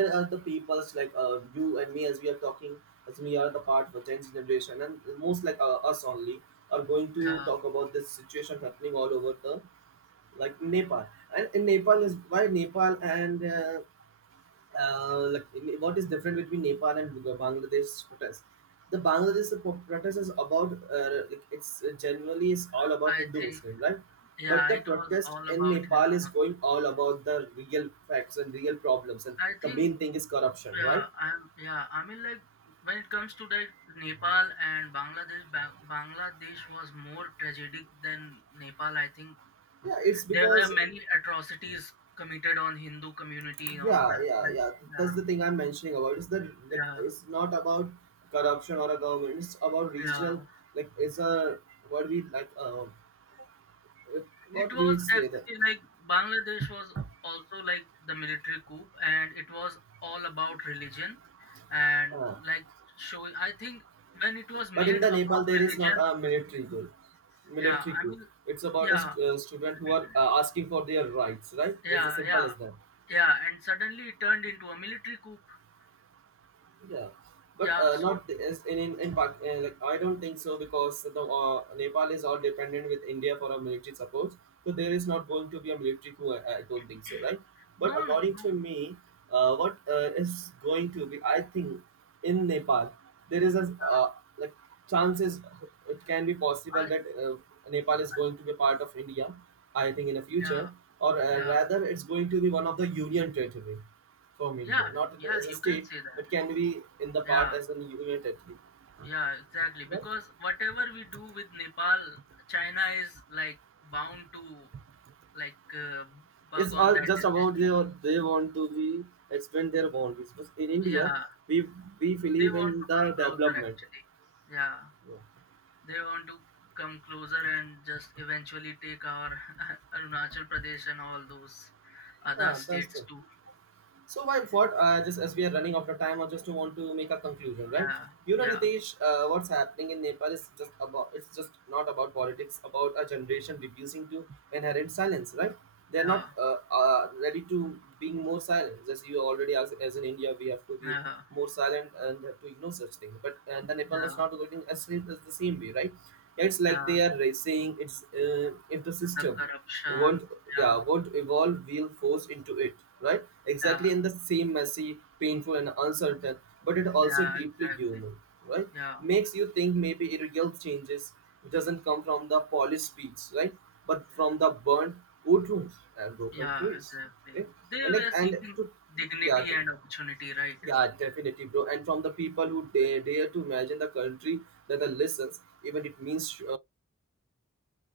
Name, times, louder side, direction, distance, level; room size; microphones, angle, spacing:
voice 1, 0.0-2.8 3.2-6.4 6.7-8.0 8.3-9.6 10.4-13.8 14.7-17.9 18.2-18.3 18.9-24.0 24.5-29.4 29.6-31.0 39.8-40.8 43.7-48.0 48.3-50.4 50.8-51.6 51.9-52.9 54.1-54.2 54.5-55.4 57.0-57.1 62.1-62.4 64.8-66.9 67.5-68.1 68.5-72.7 76.8-77.1 77.6-84.3 84.7-87.4 87.8-89.0 89.3-91.8 92.2-92.9 93.3-94.1 94.4-94.5 94.9-95.4 95.9-97.4 97.7-99.4 99.7-100.7 101.0-103.8 104.4-105.9 106.2-108.3 109.0-109.1 109.9-110.0 116.6-120.3 120.6-121.1 121.5-123.7 125.1-125.2 132.4-133.0 134.2-137.9 138.3-142.5 142.7-144.2 144.5-145.5 145.9-150.9 151.4-155.9 156.4-159.4 159.9-160.3 160.6-162.7 163.0-164.9 165.2-166.4 166.7-168.1 168.5-168.7 169.0-171.0 171.5-173.5 173.9-175.0 175.3-175.7 176.0-176.8 177.3-177.5 177.8-178.7 179.2-179.5 180.6-184.4 184.7-185.3 185.6-186.6, right 6 dB, 65° right, 0.4 m, -29 dB
voice 2, 7.2-7.5 23.1-23.6 24.4-25.8 29.4-29.9 30.7-32.4 32.8-39.3 40.0-40.1 40.3-41.9 42.2-44.5 44.9-45.2 46.7-47.0 50.0-50.4 54.5-56.9 57.2-62.6 63.0-63.8 64.1-65.0 65.3-66.0 67.6-68.3 68.8-69.1 71.8-72.5 73.1-75.4 77.6-78.2 87.1-87.3 87.8-88.2 93.8-94.0 96.7-96.9 98.1-98.2 100.4-100.7 101.3-101.6 104.6-106.2 107.3-107.6 109.0-112.2 112.5-113.5 113.8-114.7 115.3-116.2 116.5-117.1 117.4-117.5 120.8-121.3 122.4-123.6 124.5-124.9 125.8-126.4 126.8-133.2 137.7-138.1 138.4-138.6 146.0-146.3 150.8-151.2 153.9-154.2 156.7-157.0 159.2-160.1 160.5-160.8 163.6-163.9 167.0-167.8 168.7-169.0 176.3-177.4 177.7-178.6 179.0-180.7, left 2 dB, 55° left, 1.2 m, -33 dB
3.3 x 2.3 x 3.5 m
head